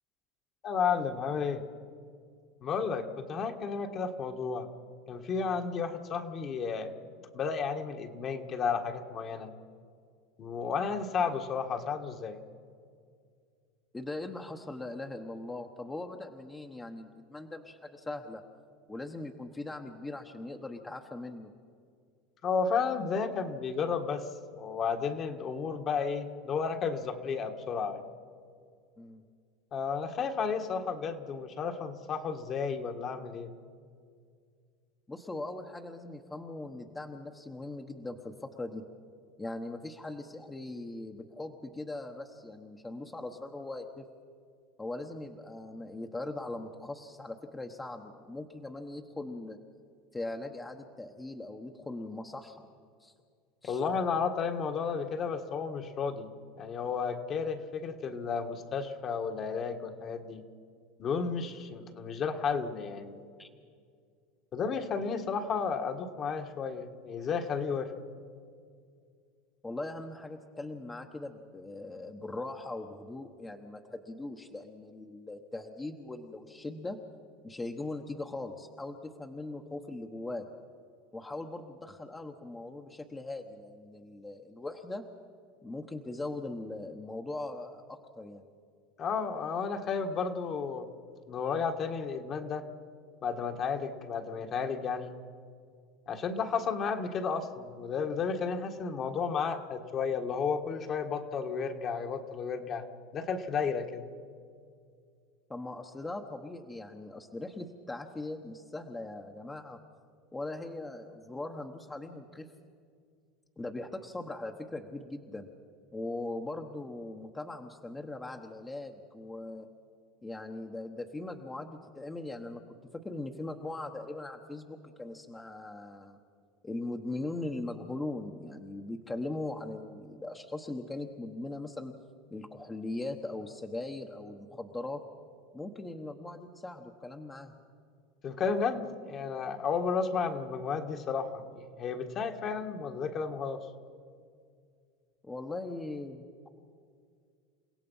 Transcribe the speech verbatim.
يا معلم عامل ايه؟ بقول لك كنت محتاج اكلمك كده في موضوع. كان في عندي واحد صاحبي آه، بدأ يعاني من الادمان كده على حاجات معينة، وانا عايز اساعده صراحة. اساعده ازاي؟ ايه ده؟ ايه اللي حصل؟ لا اله الا الله. طب هو بدأ منين؟ يعني الادمان ده مش حاجة سهلة، ولازم يكون في دعم كبير عشان يقدر يتعافى منه. هو فعلا البداية كان بيجرب بس، وبعدين الامور بقى ايه اللي هو ركب الزحليقة بسرعة يعني. مم. آه، انا خايف عليه صراحة بجد، ومش عارف انصحه ازاي ولا اعمل ايه. بص، هو اول حاجة لازم يفهموا ان الدعم النفسي مهم جدا في الفترة دي. يعني مفيش حل سحري بالحب كده بس، يعني مش هندوس على زرار هو هيخف. هو لازم يبقى م- يتعرض على متخصص على فكرة يساعده، وممكن كمان يدخل في علاج إعادة تأهيل أو يدخل مصحة. والله انا عرضت عليه الموضوع ده قبل كده، بس هو مش راضي يعني. هو كاره فكرة المستشفى والعلاج والحاجات دي. بيقول مش مش ده الحل يعني. فده بيخليني صراحة أدوخ معاه شوية، يعني إزاي أخليه يوافق؟ والله اهم حاجه تتكلم معاه كده ب- بالراحه وبهدوء، يعني ما تهددوش، لان التهديد وال- والشده مش هيجيبوا نتيجه خالص. حاول تفهم منه الخوف اللي جواه، وحاول برضو تدخل اهله في الموضوع بشكل هادي، لان ال- الوحده ممكن تزود ال- الموضوع اكتر يعني. أه، أنا خايف برضو لو رجع تاني للإدمان ده بعد ما اتعالج بعد ما يتعالج يعني. عشان ده حصل معاه قبل كده أصلا، وده ده بيخليني أحس إن الموضوع معقد شوية، اللي هو كل شوية يبطل ويرجع يبطل ويرجع، دخل في دايرة كده. طب ما اصل ده طبيعي، يعني اصل رحله التعافي ديت مش سهله يا جماعه، ولا هي زرار هندوس عليه ونخف. ده بيحتاج صبر على فكرة كبير جدا، وبرضه متابعة مستمرة بعد العلاج. ويعني ده ده في مجموعات بتتعمل، يعني أنا كنت فاكر إن في مجموعة تقريبا على الفيسبوك كان اسمها المدمنون المجهولون، يعني بيتكلموا عن الأشخاص اللي كانت مدمنة مثلا للكحوليات أو السجاير أو المخدرات. ممكن المجموعة دي تساعده الكلام معاها. تتكلم بجد؟ يعني أنا أول مرة أسمع عن المجموعات دي صراحة. يعني هي بتساعد فعلا ولا ده كلام وخلاص؟ والله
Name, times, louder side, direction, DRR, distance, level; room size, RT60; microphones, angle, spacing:
voice 1, 0.6-1.6 2.6-4.7 5.1-6.9 7.3-9.5 10.4-12.4 22.4-24.3 24.5-28.0 29.7-33.5 53.6-56.3 56.6-60.4 61.0-63.2 64.5-67.9 89.0-90.9 91.3-92.6 93.2-95.1 96.1-102.8 103.1-104.1 138.2-143.7, left 5 dB, 35° left, 5 dB, 1.6 m, -32 dB
voice 2, 13.9-18.4 18.9-21.5 29.0-29.2 35.1-38.8 39.4-44.1 44.8-49.6 50.1-52.7 53.0-53.1 53.6-53.8 63.4-63.5 69.6-77.0 77.4-80.5 81.1-85.0 85.6-88.4 105.5-109.8 110.3-112.5 113.6-115.5 115.9-119.7 120.2-122.6 122.9-126.2 126.6-131.9 132.3-135.0 135.5-137.6 145.2-146.3, left 2 dB, 10° left, 4 dB, 1.1 m, -40 dB
29.5 x 16.5 x 5.6 m, 2.2 s
supercardioid pair, 125°, 0 cm